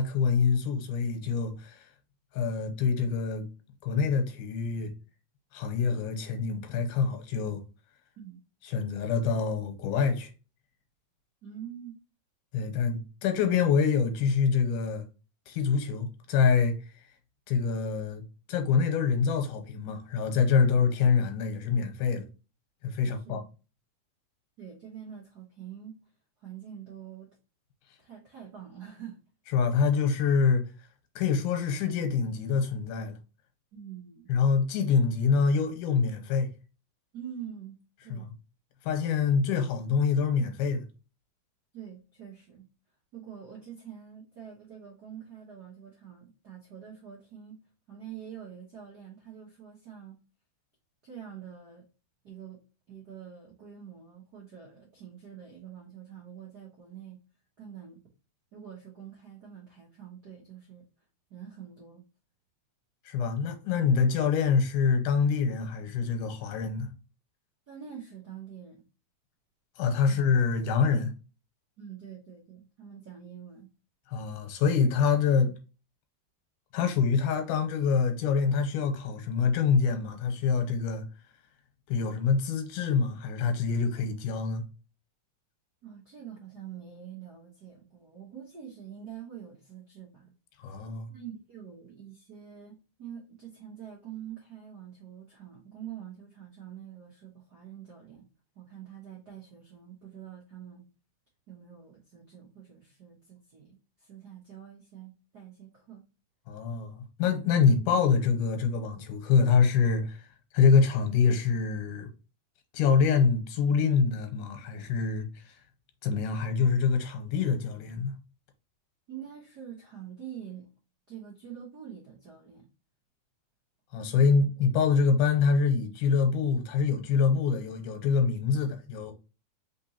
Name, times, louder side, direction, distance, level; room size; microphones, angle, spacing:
voice 1, 0.0-1.9 2.3-3.5 3.8-4.9 5.5-7.6 8.6-10.3 12.5-15.1 15.5-17.0 17.5-18.2 18.5-22.3 22.8-23.4 29.5-30.6 31.2-33.2 34.3-36.5 38.1-38.3 38.8-40.8 63.1-66.9 69.8-71.1 74.1-75.5 76.7-81.0 81.9-84.6 90.6-91.1 106.5-110.3 110.5-112.1 112.7-115.6 116.0-118.1 123.9-129.1, left 5 dB, 90° left, 2.4 m, -25 dB
voice 2, 11.4-12.0 23.0-23.5 24.6-26.0 26.4-27.3 28.0-29.2 33.7-34.3 37.1-38.3 41.7-42.7 43.1-47.6 47.9-50.2 51.0-51.8 52.2-52.6 52.9-57.2 57.6-58.0 58.5-60.8 61.3-62.0 67.7-68.8 70.1-70.3 71.8-73.7 85.8-90.3 91.1-98.3 98.5-100.9 101.5-106.0 119.1-120.7 121.1-122.7, right 9 dB, 80° right, 0.8 m, -45 dB
4.4 x 3.7 x 2.8 m
omnidirectional pair, 3.6 m